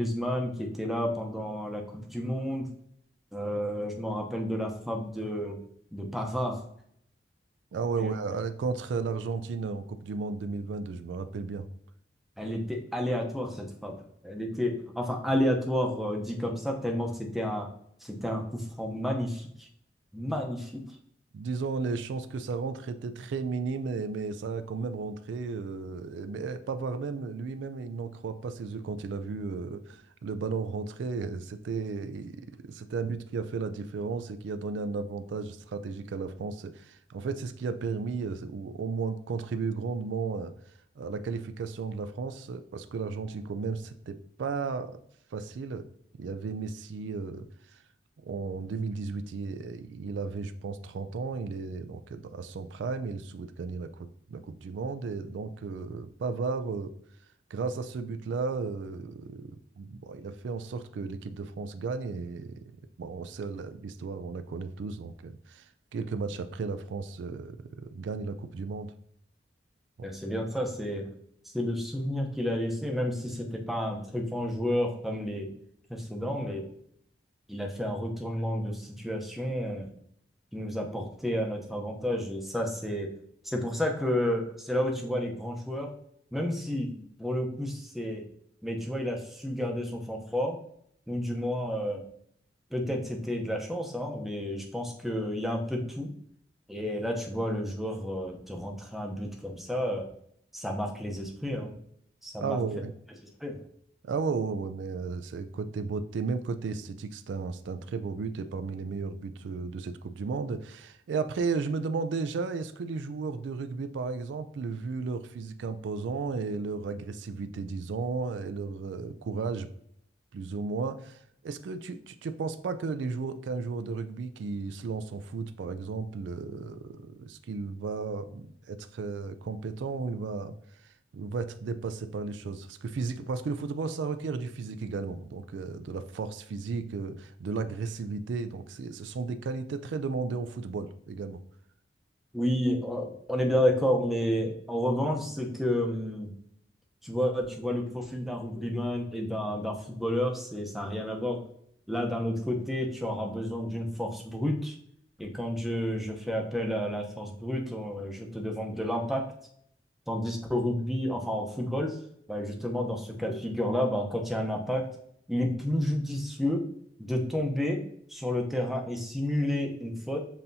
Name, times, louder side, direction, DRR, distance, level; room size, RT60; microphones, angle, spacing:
voice 1, 0.0-2.7 3.3-5.6 5.9-6.6 8.0-8.1 12.4-14.0 14.2-17.7 18.0-19.7 20.1-21.0 70.0-71.1 71.5-75.5 75.9-76.7 77.5-79.9 80.5-83.1 83.4-85.9 86.3-88.3 88.6-90.6 91.1-92.1 92.7-96.1 96.7-100.1 100.5-101.7 102.2-102.6 103.4-103.6 142.3-146.3 147.0-151.4 151.9-154.8 155.2-159.3 160.1-162.0 162.3-164.9 165.3-166.7 167.0-167.8 168.1-170.3, equal, ahead, 1 dB, 0.6 m, -31 dB
voice 2, 7.7-11.7 21.3-40.5 41.0-45.0 45.3-45.9 46.1-47.8 48.2-56.9 57.5-62.6 63.0-68.9 70.0-70.1 102.4-102.9 104.0-119.7 120.3-141.4, right 4 dB, 80° right, 11 dB, 0.3 m, -34 dB
7.2 x 2.8 x 2.6 m, 0.68 s
head